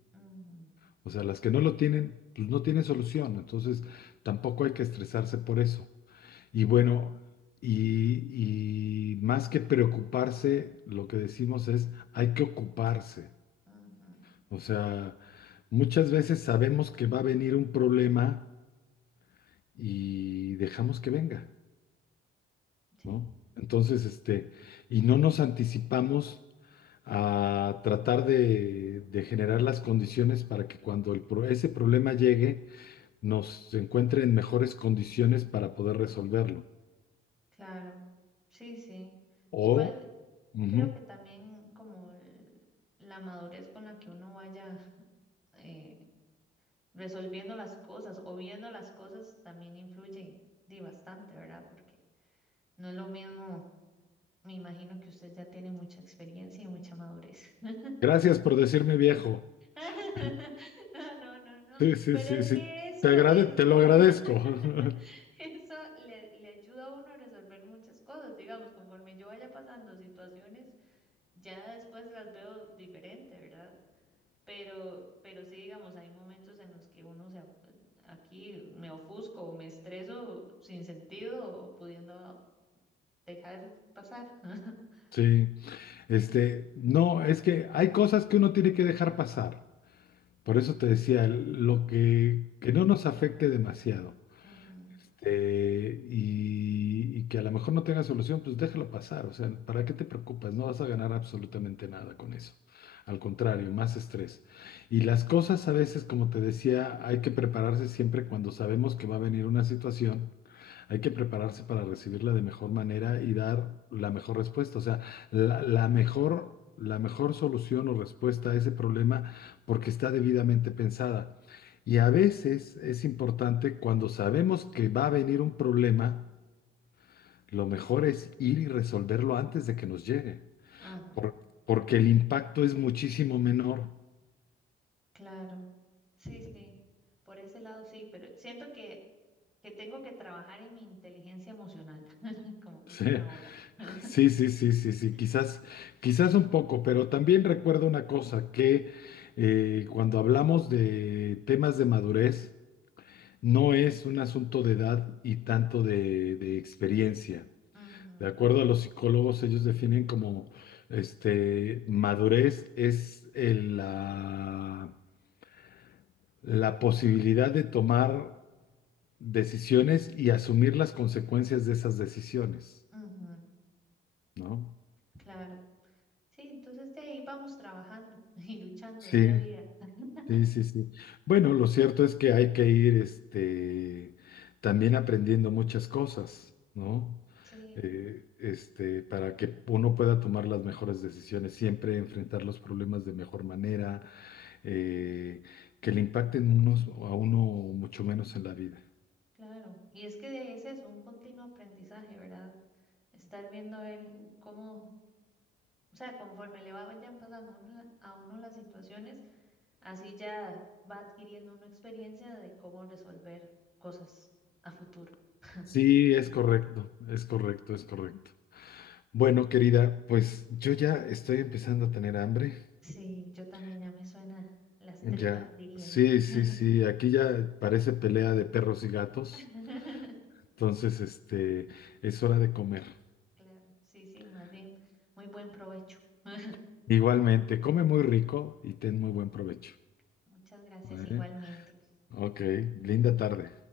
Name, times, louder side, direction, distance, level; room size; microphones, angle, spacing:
voice 1, 0.1-0.7 13.7-14.2 23.0-23.2 37.5-38.0 38.5-39.1 39.6-40.1 40.7-42.5 43.0-44.9 45.5-45.9 46.9-50.3 50.7-51.7 52.8-53.6 54.4-57.9 59.8-63.6 63.9-64.3 64.8-71.0 71.3-73.7 74.5-77.5 78.0-82.4 83.3-85.2 94.4-95.0 130.8-131.2 135.1-135.7 136.2-136.7 137.3-139.0 139.6-143.4 143.8-144.1 145.1-145.4 157.7-158.4 172.9-173.5 175.2-175.6 175.8-176.0 176.4-180.4 187.4-187.9 199.4-202.5 203.1-204.9 205.9-209.4 209.8-213.5 213.8-214.3 214.6-215.1 215.4-215.7 222.8-224.5 224.8-226.4 229.3-230.1 233.3-234.9 235.2-236.0 236.2-236.5 240.3-241.7, equal, ahead, 6.6 m, -46 dB
voice 2, 1.1-7.2 7.6-13.3 14.2-18.5 19.8-21.5 23.1-23.2 23.6-26.4 26.7-36.6 39.5-39.9 40.5-40.9 58.0-59.4 61.8-62.6 63.0-65.0 85.1-89.6 90.5-94.7 95.2-116.5 116.8-126.3 127.1-131.3 131.7-133.9 142.9-152.5 153.0-157.5 157.9-164.9 165.5-165.9 166.4-168.3 169.2-172.8 174.4-174.7 179.0-179.5 180.3-186.5 186.8-198.8 215.7-218.2 218.5-222.6 225.0-225.4 225.8-229.4 230.6-233.0 236.9-239.8 240.9-241.6 242.1-243.5, left 11 dB, 50° left, 0.4 m, -28 dB
18.5 x 17.5 x 4.4 m
cardioid pair, 90°, 20 cm